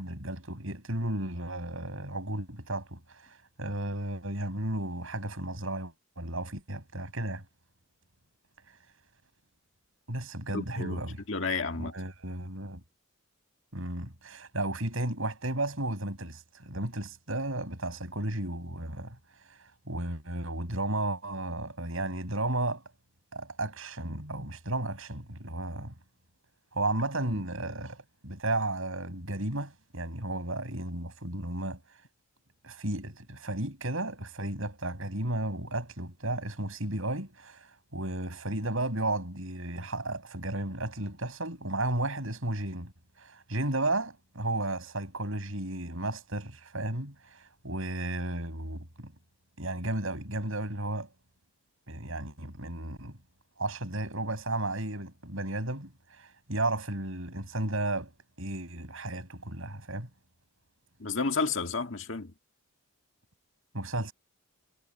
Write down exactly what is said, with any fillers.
من رجالته، يقتلوا له العجول بتاعته، آه، يعملوا له حاجة في المزرعة يولعوا فيها بتاع كده يعني. بس بجد حلو شكله قوي. شكله رايق عامة. و... مم. لا، وفي تاني واحد تاني بقى اسمه ذا مينتالست. ذا مينتالست ده بتاع سايكولوجي و... و... ودراما، يعني دراما اكشن او مش دراما اكشن، اللي هو هو عامة آه، بتاع آه، جريمة. يعني هو بقى ايه، المفروض ان هما في فريق كده، الفريق ده بتاع جريمة وقتل وبتاع اسمه سي بي اي. والفريق ده بقى بيقعد يحقق في جرائم القتل اللي بتحصل، ومعاهم واحد اسمه جين. جين ده بقى هو سايكولوجي ماستر، فاهم؟ و و- يعني جامد أوي جامد أوي، اللي هو يعني من عشر دقايق ربع ساعة مع أي بني آدم يعرف الإنسان ده إيه حياته كلها، فاهم؟ بس ده مسلسل صح مش فيلم؟ مسلسل.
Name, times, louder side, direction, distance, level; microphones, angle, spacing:
voice 1, 0.0-3.0 3.6-7.4 10.1-11.2 11.8-12.8 13.7-19.2 19.9-22.8 23.3-25.9 26.7-31.8 32.6-37.7 37.9-42.9 43.2-49.1 49.6-51.1 51.9-53.2 53.6-58.1 58.4-60.1 63.7-64.1, right 2 dB, 65° right, 7.1 m, -33 dB
voice 2, 10.5-11.0 11.3-11.9 61.0-62.3, left 4 dB, 55° left, 2.0 m, -31 dB
head